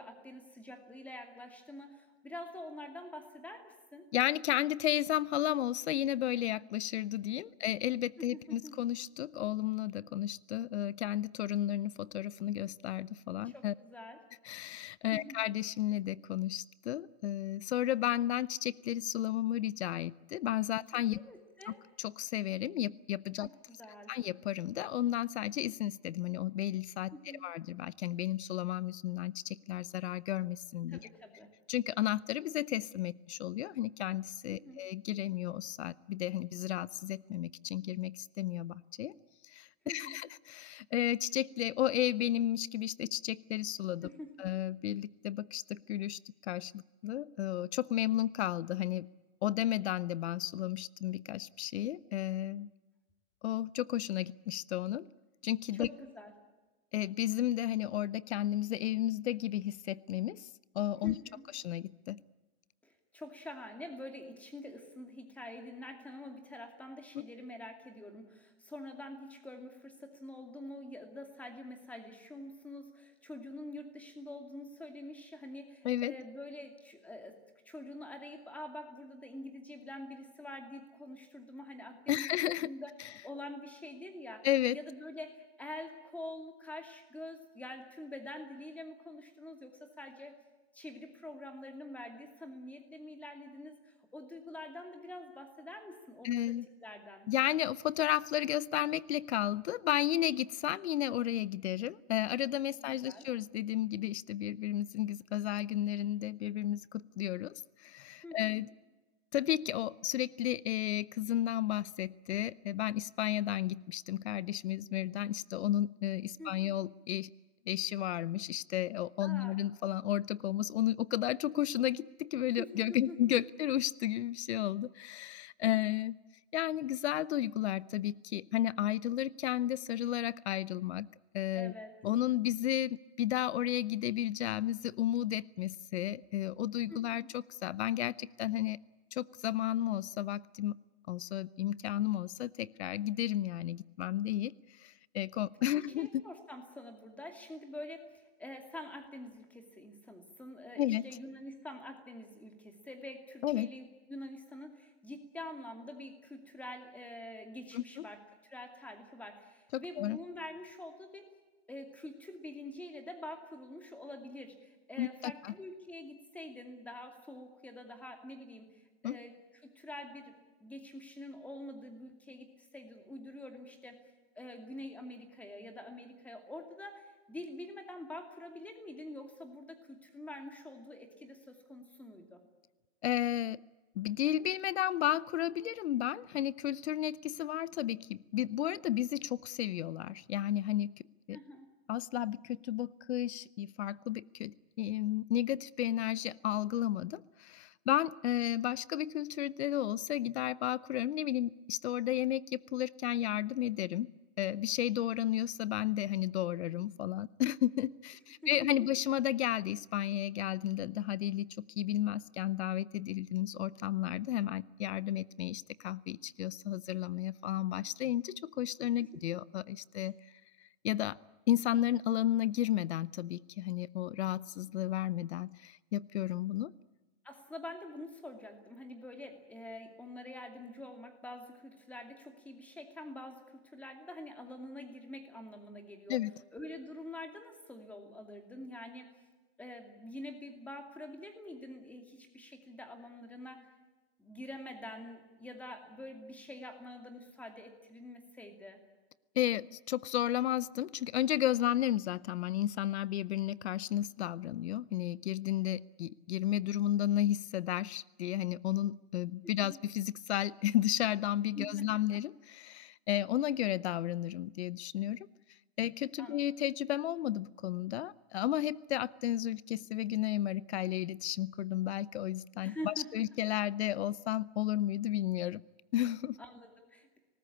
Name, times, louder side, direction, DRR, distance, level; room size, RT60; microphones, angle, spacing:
voice 1, 0.0-4.0 7.6-7.7 8.3-8.7 13.4-14.2 15.1-15.4 20.7-20.9 21.1-21.8 23.3-24.2 27.1-27.4 30.9-31.5 34.7-34.8 39.8-40.2 44.0-44.5 55.7-56.3 61.0-61.4 62.8-77.4 77.6-82.3 82.6-82.9 83.2-84.5 84.7-90.4 90.7-97.3 102.7-103.3 108.2-108.6 116.4-116.7 119.2-119.6 122.6-123.2 131.5-131.9 136.9-137.3 146.0-161.3 161.7-169.3 169.6-174.0 174.4-182.4 191.3-191.7 208.4-208.9 219.0-219.1 220.0-220.1 227.2-236.2 236.5-239.1 239.6-243.7 244.2-248.8 259.4-259.8 261.5-261.9 266.2-266.4 272.6-273.2 276.4-277.2, left 1 dB, 5° left, 5 dB, 2.5 m, -46 dB
voice 2, 4.1-13.7 14.4-21.2 21.7-23.5 24.1-27.1 27.4-31.0 31.7-39.1 39.4-44.1 44.4-46.2 46.5-49.1 49.4-52.7 53.4-55.1 55.4-55.9 56.9-60.5 60.7-61.2 61.5-62.2 67.1-67.3 75.8-76.1 82.1-82.7 84.4-84.8 96.2-96.6 97.3-108.7 109.3-117.3 117.7-126.2 126.5-131.1 131.3-131.7 132.0-138.8 139.1-140.8 141.1-144.5 144.8-146.2 150.8-151.0 153.4-153.7 157.7-157.8 159.7-160.2 165.0-165.5 169.0-169.2 183.0-183.6 184.0-190.9 191.3-191.4 191.9-204.1 204.4-220.1 220.8-221.2 221.5-226.7 236.1-236.3 249.4-265.3 265.8-275.6 275.9-276.4, left 13 dB, 85° left, 21 dB, 0.7 m, -33 dB
25.5 x 19.5 x 8.6 m, 1.2 s
supercardioid pair, 165°, 32 cm